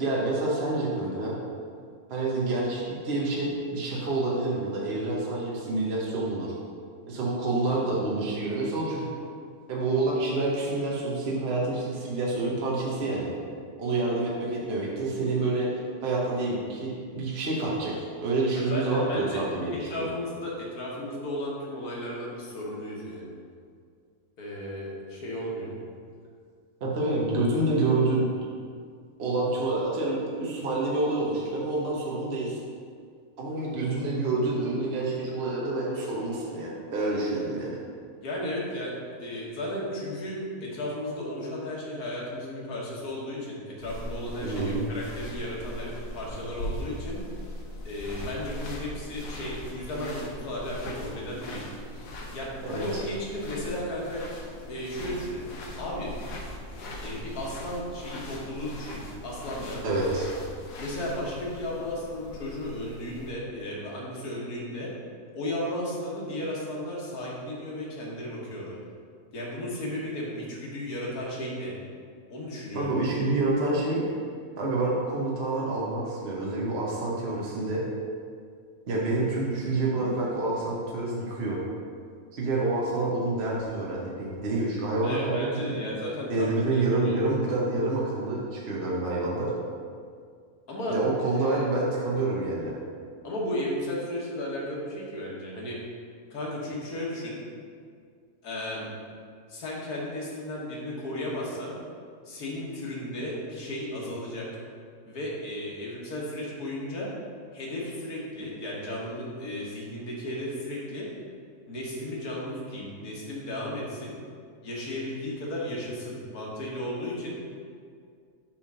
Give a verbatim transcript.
Ya mesela sence kanka hani gerçeklik diye bir şey bir şaka olabilir mi? Ya da evren sadece bir simülasyon mudur? Mesela bu konular da oluşuyor. Mesela çünkü ya bu olan kişi belki simülasyon senin hayatın içinde simülasyonun bir parçası yani. Onu yardım etmek etmemek de seni böyle hayata diyelim ki bir şey katacak. Öyle Ya düşündüğün zaten zaman böyle bence tatlı gerekiyor. etrafımızda etrafımızda olan tüm olaylardan biz sorumluyuz yani. Ee, şey olmuyor. Hatta benim gözümle gördüğün olan çoğu atıyorum üst mahallede bir olay olmuş ama ondan sorumlu değilsin. Ama benim gözümle gördüğüm önünde gerçekleşen olaylarda bence sorumlusun yani. Ben öyle düşünüyorum yani. Yani evet yani e, zaten çünkü etrafımızda oluşan her şey hayatımızın bir parçası olduğu için, etrafında olan her şey benim karakterimi yaratan her parçalar olduğu için e, bence bunun hepsi şey, bu yüzden ben bu kadar alakalı eden değil. Yani çok Evet. geçti mesela kanka e, şöyle düşün. Abi e, bir aslan şeyi topluluğu düşün. Aslanları. Evet. Mesela başka bir yavru aslanın çocuğu öldüğünde, e, ve annesi öldüğünde o yavru aslanı diğer aslanlar sahipleniyor ve kendileri bakıyorlar. Yani bunun sebebi de bu içgüdüyü yaratan şey ne? Onu Kanka o düşünüyorum. işgüdü yaratan şey kanka ben bu konuda tamamen almak istiyorum. Özellikle o aslan teorisinde ya benim tüm düşüncem olarak kanka o aslan teorisini yıkıyor. Bir kere o aslan onun derdini öğrendik. Dediğim gibi şu hayvanlar Evet kanka bence de yani zaten tahmin denildiğinde yarım, yarım, bir tane yarım akıllı çıkıyor kanka hayvanlar. Ya o Ama konuda ben, ben tıkanıyorum yani. ama bu evrimsel süreçle de alakalı bir şey ki bence. Hani kanka çünkü şöyle düşün. Eee, sen kendi neslinden birini koruyamazsan senin türünde bir şey azalacak. Ve eee, evrimsel süreç boyunca hedef sürekli yani canlının eee, zihnindeki hedef sürekli neslimi canlı tutayım, neslim devam etsin, yaşayabildiği kadar yaşasın mantığıyla olduğu için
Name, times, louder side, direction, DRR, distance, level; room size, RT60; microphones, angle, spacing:
voice 1, 0.0-1.4 2.1-6.5 7.1-9.1 9.7-13.3 13.8-15.7 16.0-20.1 26.8-28.3 29.2-32.6 33.4-37.8 44.4-44.8 52.6-53.0 59.8-60.3 72.7-74.0 74.6-77.8 78.9-81.6 82.3-85.8 86.3-89.5 90.9-92.7, right 2 dB, 50° right, -4 dB, 1.3 m, -28 dB
voice 2, 18.6-19.4 19.7-23.3 24.4-25.8 38.2-38.9 39.2-47.2 47.9-51.6 52.3-54.2 54.7-56.1 57.0-59.8 60.8-64.9 65.4-68.8 69.3-71.8 72.3-73.0 85.0-87.1 90.7-91.0 91.4-91.7 93.2-95.8 96.3-97.4 98.4-98.9 99.5-101.8 102.3-104.5 105.1-107.1 107.5-111.1 111.7-114.2 114.6-117.4, left 1 dB, 90° left, -4 dB, 1.9 m, -34 dB
sound 1, 43.8-63.3, left 1 dB, 70° left, 1.3 m, -40 dB
7.2 x 3.6 x 5.6 m, 2.1 s
omnidirectional pair, 1.5 m